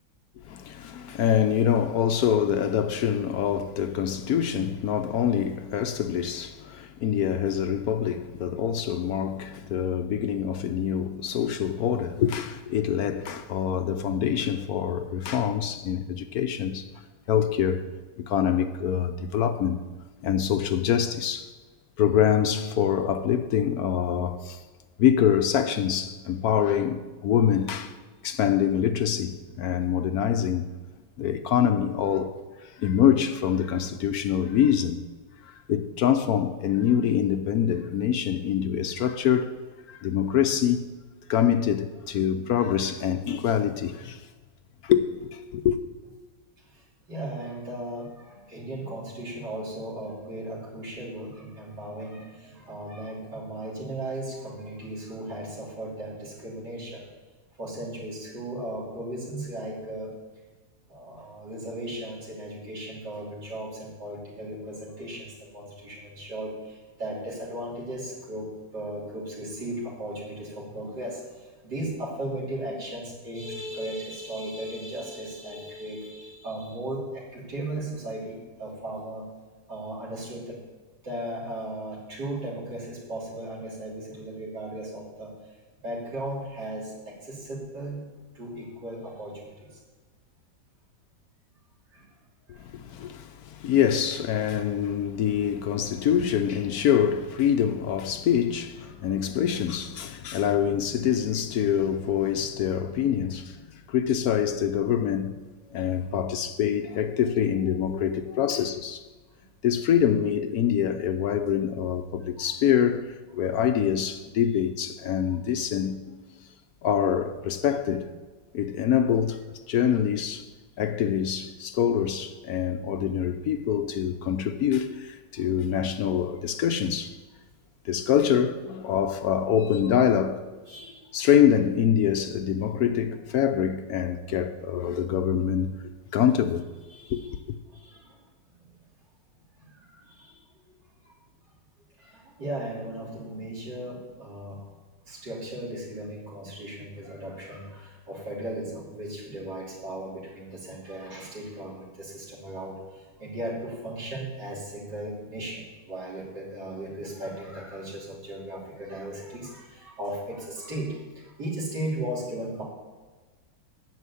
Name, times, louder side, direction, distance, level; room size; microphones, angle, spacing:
voice 1, 0.4-16.9 17.3-17.8 18.2-19.8 20.2-21.5 22.0-24.6 25.0-27.9 28.2-30.7 31.2-32.3 32.6-35.0 35.4-39.5 39.9-41.0 41.3-44.2 44.8-45.8 92.5-105.4 105.7-109.1 109.6-116.2 116.8-118.1 118.5-119.4 119.7-120.5 120.8-127.2 127.8-130.4 131.1-135.8 136.1-136.7 137.1-137.2, left 9 dB, 70° left, 1.0 m, -25 dB
voice 2, 46.7-57.0 57.6-60.1 60.9-79.3 79.7-80.6 81.0-85.6 85.8-89.8 91.9-92.1 92.5-92.7 99.0-99.1 105.7-105.8 108.5-108.6 112.3-112.5 115.2-115.4 130.7-131.1 136.9-137.3 137.7-138.2 139.6-140.4 140.7-140.8 141.0-141.1 142.0-144.7 145.1-162.6, right 1 dB, 65° right, 3.8 m, -36 dB
9.2 x 6.4 x 8.4 m
omnidirectional pair, 2.0 m